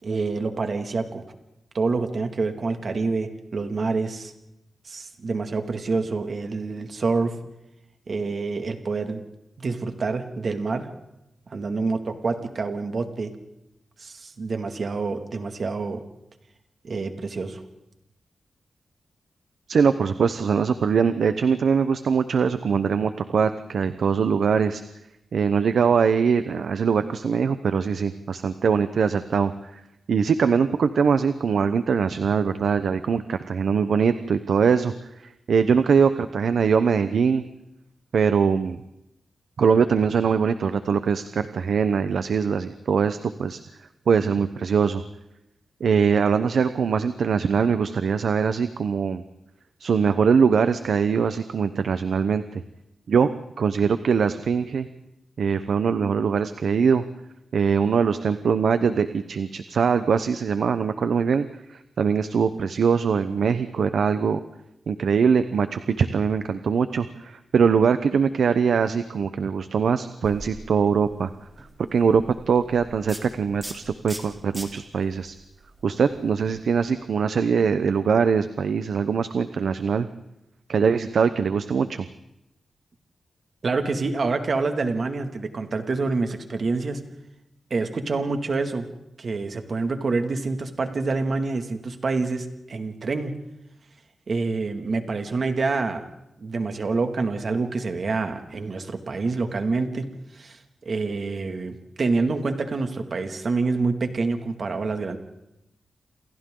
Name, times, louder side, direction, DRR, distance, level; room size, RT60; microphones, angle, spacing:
voice 1, 0.0-1.2 1.7-4.3 4.8-7.3 8.1-9.2 9.6-10.9 11.5-13.3 14.0-16.0 16.8-17.6 83.6-87.0 87.7-88.9 89.2-93.3 94.3-96.0 96.4-100.1 100.3-105.2, right 3 dB, 45° right, 6 dB, 2.2 m, -27 dB
voice 2, 19.7-24.8 25.3-29.8 30.1-34.9 35.5-37.4 38.1-38.8 39.6-43.6 44.1-45.0 45.8-49.2 49.8-52.6 53.1-53.3 53.6-54.9 55.4-57.0 57.5-61.4 61.7-64.4 64.9-71.3 71.9-75.3 75.8-80.1 80.7-82.1, right 6 dB, 65° right, 11 dB, 0.9 m, -22 dB
sound 1, 70.2-76.9, right 1 dB, 10° right, 3.1 m, -43 dB
29.0 x 27.5 x 3.9 m, 0.88 s
wide cardioid pair, 160°, 0 cm